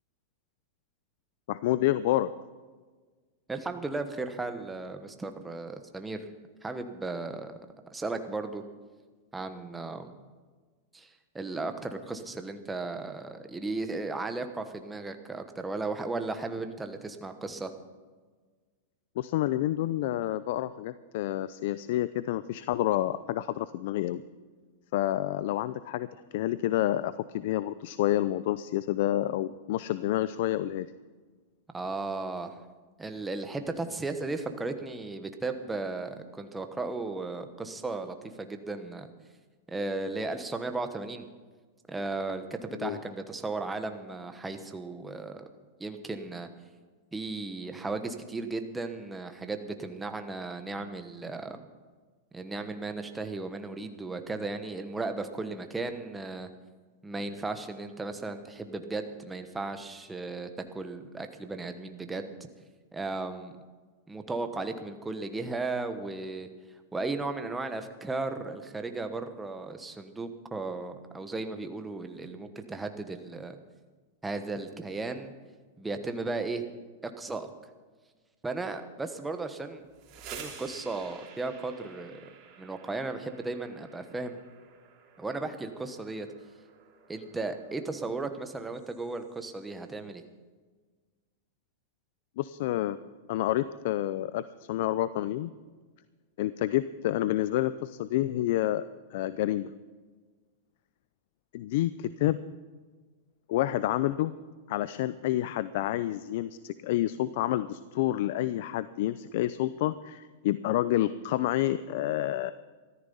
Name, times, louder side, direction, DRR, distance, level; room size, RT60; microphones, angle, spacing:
voice 1, 1.5-2.3 19.2-24.2 24.9-26.1 26.3-30.9 42.8-43.0 92.4-93.0 93.3-94.4 94.7-95.5 96.4-98.8 99.1-99.7 101.5-102.4 103.5-104.3 104.7-112.5, left 14 dB, 60° left, 15 dB, 0.5 m, -29 dB
voice 2, 3.5-6.3 6.6-7.5 7.9-8.6 9.3-10.2 10.9-17.7 31.7-32.6 33.0-39.1 39.7-41.2 41.9-45.4 45.8-46.5 47.1-51.6 52.3-56.5 57.0-60.5 60.7-62.3 62.9-63.5 64.1-66.5 66.9-73.6 74.2-75.3 75.8-76.7 77.0-77.5 78.4-79.8 80.3-82.3 82.6-84.4 85.2-86.3 87.1-90.2, right 3 dB, 10° right, 7 dB, 1.2 m, -35 dB
mp carbon, 79.8-89.5, right 6 dB, 40° right, 3.4 m, -51 dB
14.0 x 13.5 x 5.5 m, 1.4 s
supercardioid pair, 140°, 0 cm